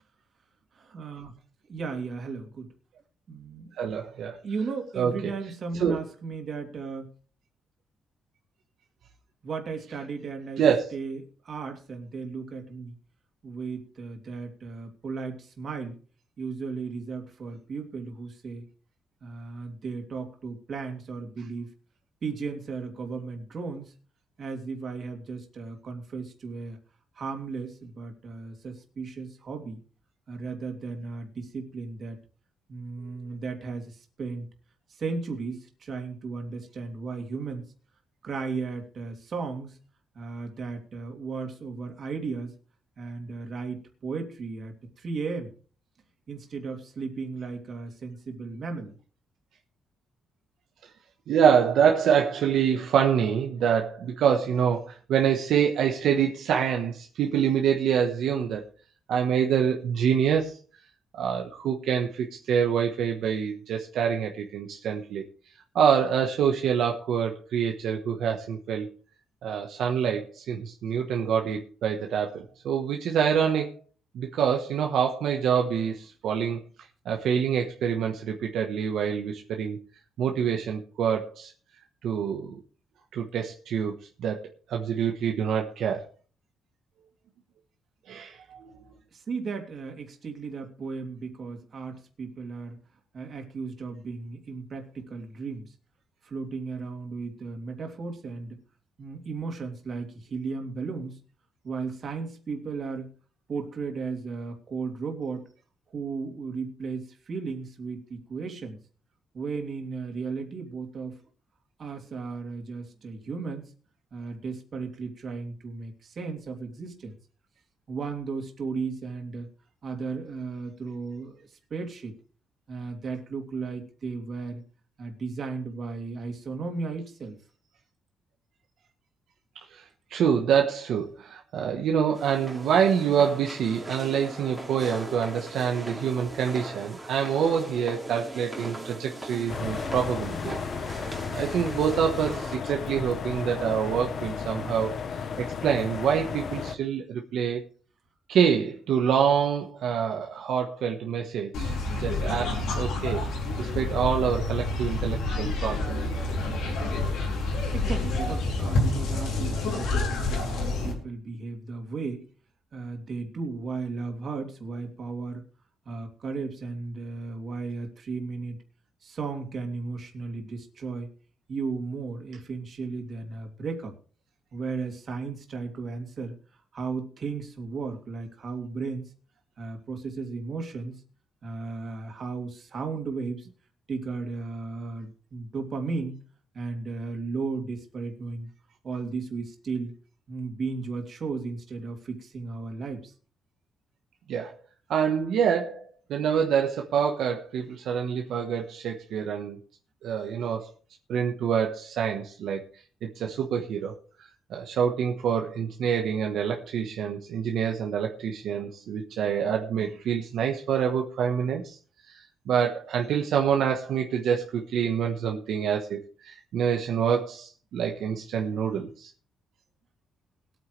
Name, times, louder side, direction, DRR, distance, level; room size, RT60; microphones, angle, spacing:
voice 1, 0.7-1.3 1.7-2.7 3.3-3.7 4.4-7.1 9.4-10.6 10.9-12.9 13.4-16.0 16.4-18.6 19.2-21.7 22.2-23.9 24.4-26.8 27.1-29.8 30.3-32.2 32.7-34.5 34.9-37.7 38.2-39.8 40.1-42.5 43.0-45.5 46.3-48.9 89.1-92.8 93.1-95.7 96.2-98.6 99.0-101.2 101.6-103.1 103.5-105.5 105.9-108.8 109.3-111.2 111.8-113.7 114.1-117.2 117.9-119.5 119.8-122.2 122.7-124.6 125.0-127.4 135.9-136.0 142.6-142.7 157.7-162.3 162.7-165.4 165.8-168.6 169.0-171.1 171.5-174.0 174.5-179.1 179.6-181.0 181.4-183.5 183.9-186.2 186.5-188.5 188.8-189.9 190.3-193.1, right 4 dB, 45° right, 3 dB, 2.8 m, -35 dB
voice 2, 3.8-4.4 5.0-5.3 5.8-6.0 10.6-10.9 51.3-58.6 59.1-60.6 61.1-65.2 65.7-68.9 69.4-73.7 74.1-76.6 77.0-79.8 80.2-81.5 82.0-82.6 83.1-83.9 84.2-86.1 88.1-88.7 129.7-129.8 130.1-140.6 140.8-145.0 145.4-147.6 148.3-153.3 153.6-155.9 194.3-194.5 194.9-195.8 196.1-199.6 200.0-200.7 201.1-202.6 203.0-204.0 204.5-211.8 212.1-219.1, right 7 dB, 75° right, 2 dB, 1.2 m, -26 dB
sound 1, 132.1-142.6, right 1 dB, 10° right, 2.5 m, -39 dB
sound 2, 139.5-146.8, left 6 dB, 50° left, 1.1 m, -34 dB
sound 3, 151.5-160.9, left 2 dB, 90° left, 4.3 m, -28 dB
21.0 x 9.1 x 3.3 m, 0.42 s
cardioid pair, 130°, 0 cm